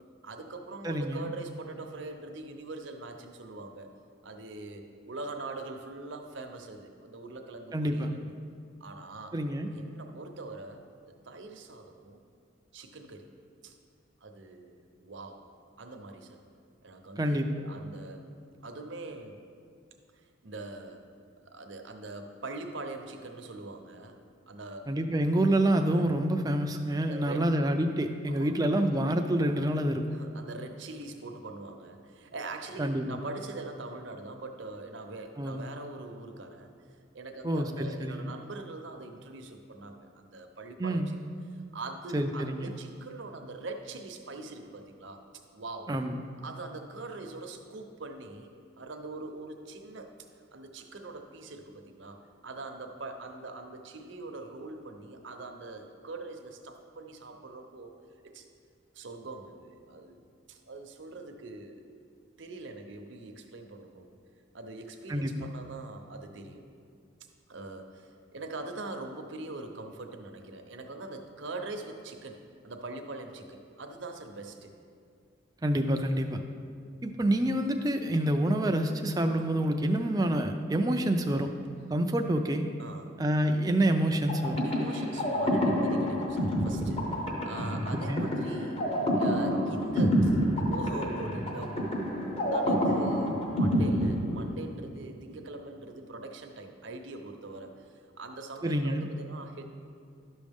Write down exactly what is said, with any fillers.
அதுக்கப்புறம் இந்த சரிங்க. கர்ட் ரைஸ் பொட்டேட்டோ ஃப்ரைன்றது யுனிவர்சல் மேட்ச்ன்னு சொல்லுவாங்க. அது உலக நாடுகள் ஃபுல்லா ஃபேமஸ் அது. அந்த உருளைக்கிழங்கு கண்டிப்பா. பொரியல். ஆனா, சரிங்க. என்ன பொறுத்தவர இந்த தயிர் சாதமும், சிக்கன் கறி அது வாவ்! அந்த மாரி சார். எனக்கு வந்து கண்டிப்பா. அந்த அதுவுமே இந்த அது அந்த பள்ளிப்பாளையம் சிக்கன்னு சொல்லுவாங்க. அந்த கண்டிப்பா. எங்க ஊர்லலாம் அதுவும் ரொம்ப ஃபேமஸுங்க. அந்த ரெட் நான்லாம் அதுக்கு அடிக்ட்டே. எங்க வீட்லலாம் வாரத்துல ரெண்டு நாள் அது இருக்கும். அந்த ரெட் சில்லிஸ் போட்டு பண்ணுவாங்க. அ ஆக்சுவலி கண்டிப்பா. நான் படிச்சதெல்லாம் தமிழ்நாடு தான். பட் நான் வே நான் ஓ! வேற ஒரு ஊருக்காரன். எனக்கு ஓ! அந்த சரி, என்னோட சரிங்க. நண்பர்கள் தான் அத இன்ட்ரோடியூஸ் பண்ணாங்க. அந்த ம். பள்ளிப்பாளையம் சிக்கன். அது சரி, அந்த சரிங்க. சிக்கனோட அந்த ரெட் சில்லி ஸ்பைஸ் இருக்கு பார்த்தீங்களா? வாவ்! ஆமா. அத அந்த கர்ட் ரைஸோட ஸ்கூப் பண்ணி, அதுல அந்த ஒரு ஒரு சின்ன அந்த சிக்கனோட பீஸ் இருக்கு பார்த்தீங்களா? அத அந்த ப அந்த அந்த சில்லியோட ரோல் பண்ணி, அத அந்த கர்ட் ரைஸ்ல ஸ்டஃப் பண்ணி சாப்பிடுறப்போ, இட்ஸ் சொர்க்கங்க அது. அது அது சொல்றதுக்கு தெரியல எனக்கு எப்படி எக்ஸ்ப்ளைன் பண்ணணும்னு. அது எக்ஸ்பீரியன்ஸ் கண்டிப்பா. பண்ணா தான் அது தெரியும். அ எனக்கு அதுதான் ரொம்ப பெரிய ஒரு கம்ஃபோர்ட்ன்னு நெனைக்கிறேன். எனக்கு வந்து அந்த கர்ட் ரைஸ் வித் சிக்கன், அந்த பள்ளிப்பாளையம் சிக்கன் அதுதான் சார் பெஸ்ட்டு. கண்டிப்பா, கண்டிப்பா. இப்ப நீங்க வந்துட்டு இந்த உணவ ரசிச்சு சாப்பிடும்போது உங்களுக்கு என்ன விதமான எமோஷன்ஸ் வரும்? Comfort okay. ஆ. அ என்ன எமோஷன்ஸ் வரும்? எமோஷன்ஸ் மன நிம்மதி கிடைக்கும் சார் ஃபர்ஸ்ட்டு. ஆ அதே ஓகே. மாதிரி அ இந்த இப்போ ஒரு முந்தா நேத்து மண்டேங்க. மண்டேன்றது திங்கட்கிழமைன்றது புரொடக்ஷன் டைம் ஐடிய பொறுத்தவர. அந்த சமயத்துல சரிங்க. வந்து பார்த்தீங்கன்னா, ஹெட்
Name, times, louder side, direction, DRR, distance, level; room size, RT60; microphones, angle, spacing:
voice 1, 0.2-3.9 4.2-8.3 8.8-9.3 9.7-10.8 11.2-12.2 12.7-13.3 13.6-13.7 14.2-15.4 15.8-16.4 16.8-18.3 18.6-19.4 20.1-21.0 21.5-24.2 24.5-24.8 27.0-27.4 28.3-28.5 30.1-36.7 37.1-41.2 41.7-45.9 46.4-50.1 50.5-58.0 58.2-58.4 58.9-60.2 60.5-61.8 62.4-64.2 64.5-66.6 67.5-74.7 82.8-83.2 84.6-99.7, right 3 dB, 70° right, 4 dB, 0.8 m, -43 dB
voice 2, 0.8-1.3 7.7-8.1 9.3-9.7 17.2-17.5 24.9-30.1 32.8-33.2 35.4-35.6 37.4-38.3 40.8-41.2 42.1-42.7 45.9-46.2 65.1-65.3 75.6-76.4 77.0-81.5 81.9-82.7 83.2-84.6 87.9-88.3 98.6-99.1, right 1 dB, 20° right, 5 dB, 0.4 m, -27 dB
sound 1, 84.3-95.0, equal, 30° left, 0.8 m, -28 dB
11.5 x 6.3 x 3.5 m, 2.3 s
head